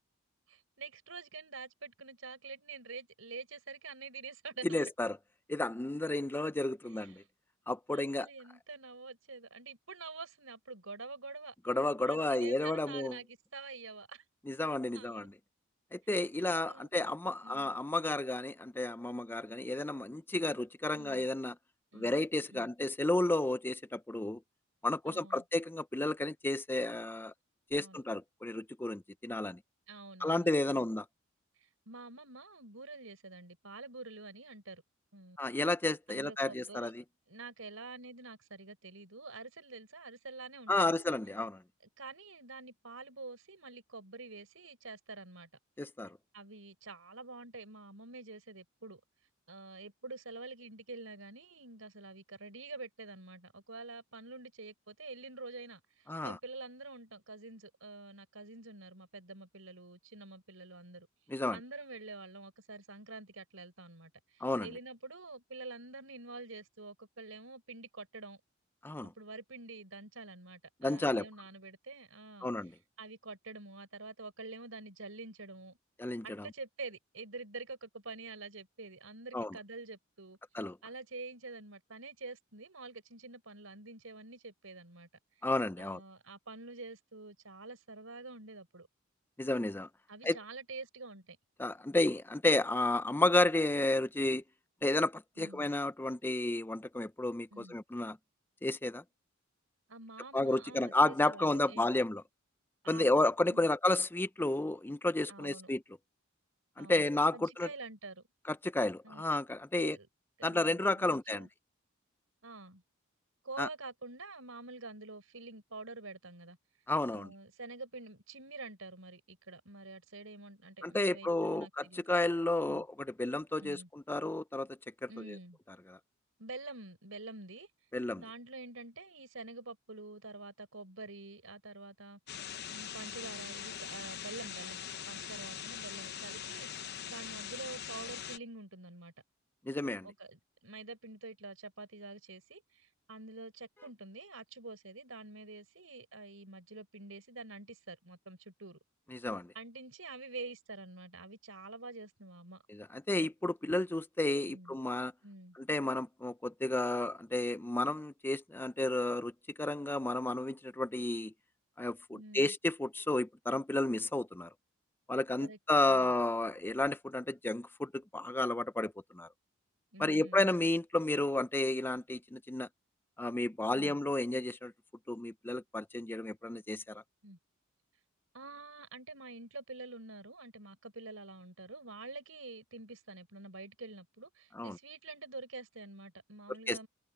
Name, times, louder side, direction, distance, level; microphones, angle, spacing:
voice 1, 0.5-4.9 7.0-7.3 7.9-11.5 12.0-14.2 14.9-15.3 16.5-17.1 17.4-17.8 20.9-21.3 21.9-22.2 22.5-22.7 25.1-25.4 27.7-28.0 29.9-30.9 31.6-34.8 35.1-35.4 36.1-36.9 37.3-41.0 42.0-45.5 46.3-49.0 49.5-61.1 61.5-68.4 69.0-72.5 73.0-75.8 76.2-80.4 80.8-85.1 85.4-85.5 85.8-88.9 90.1-91.4 95.4-95.7 97.5-97.8 99.9-102.0 102.8-103.1 103.5-103.7 105.3-105.7 106.8-107.1 107.3-108.2 109.0-109.2 109.8-110.1 110.4-111.5 112.4-112.8 113.4-116.6 117.1-122.1 122.7-122.8 123.6-123.9 125.1-125.6 126.4-127.7 128.2-132.4 132.7-134.8 135.1-139.1 140.0-148.8 149.5-152.6 154.5-154.8 155.2-155.6 162.1-162.5 165.4-165.6 165.9-166.1 169.9-170.5 173.7-174.0 177.2-177.4 178.3-186.9, right 3 dB, 85° right, 4.6 m, -47 dB
voice 2, 4.6-5.2 5.5-7.2 7.7-8.3 11.7-13.2 14.5-15.3 15.9-21.5 21.9-24.4 24.8-27.3 27.7-29.6 30.2-31.0 35.4-37.0 40.7-41.6 45.8-46.1 56.1-56.4 61.3-61.6 64.4-64.7 68.8-69.1 70.8-71.2 72.4-72.7 76.0-76.5 79.3-79.6 80.5-80.8 85.4-86.0 89.4-89.9 90.2-90.4 91.6-94.4 94.8-98.2 98.6-99.0 100.3-102.2 102.9-105.8 106.8-107.7 108.5-110.0 110.4-111.5 113.6-113.7 116.9-117.3 120.8-122.9 123.2-125.4 125.9-126.0 127.9-128.2 139.7-140.1 149.1-149.5 152.7-155.1 155.6-159.3 159.6-161.3 161.8-164.5 165.1-169.3 170.0-172.7 173.2-174.7 175.1-177.0 184.6-184.8 186.7-186.9, left 2 dB, 10° left, 0.4 m, -32 dB
sound 1, 132.3-138.4, left 9 dB, 55° left, 0.8 m, -42 dB
head